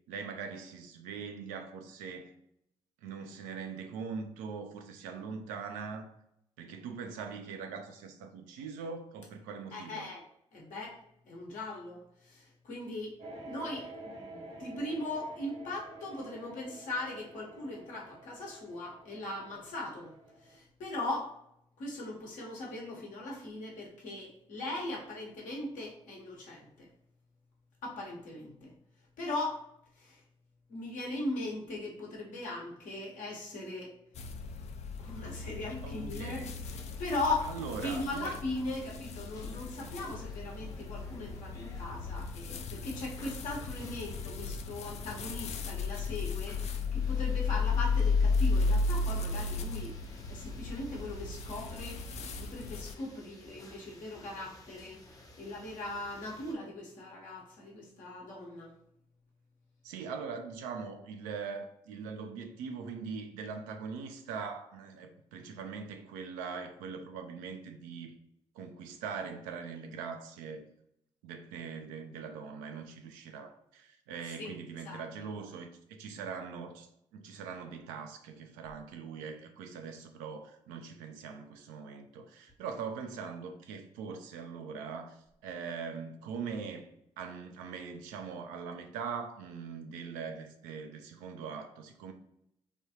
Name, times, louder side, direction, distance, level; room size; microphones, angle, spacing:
voice 1, 0.1-2.3 3.0-6.1 6.6-10.1 35.8-36.7 37.4-38.4 59.8-68.1 68.5-70.7 71.2-86.9 87.2-92.1, right 5 dB, 80° right, 0.4 m, -42 dB
voice 2, 9.7-10.2 10.5-11.0 11.3-13.2 13.5-20.1 20.4-21.3 21.8-26.9 27.8-28.7 29.2-29.6 30.0-30.2 30.7-33.9 35.0-36.6 37.0-37.5 37.8-55.0 55.4-58.7 74.4-74.5 74.8-75.0, left 2 dB, 70° left, 0.9 m, -39 dB
sound 1, 13.2-20.6, right 2 dB, 50° right, 0.9 m, -49 dB
sound 2, 34.2-52.9, left 4 dB, 55° left, 0.4 m, -34 dB
sound 3, 36.6-56.5, left 1 dB, 25° left, 0.7 m, -55 dB
3.3 x 2.3 x 2.8 m
hypercardioid pair, 40°, 14 cm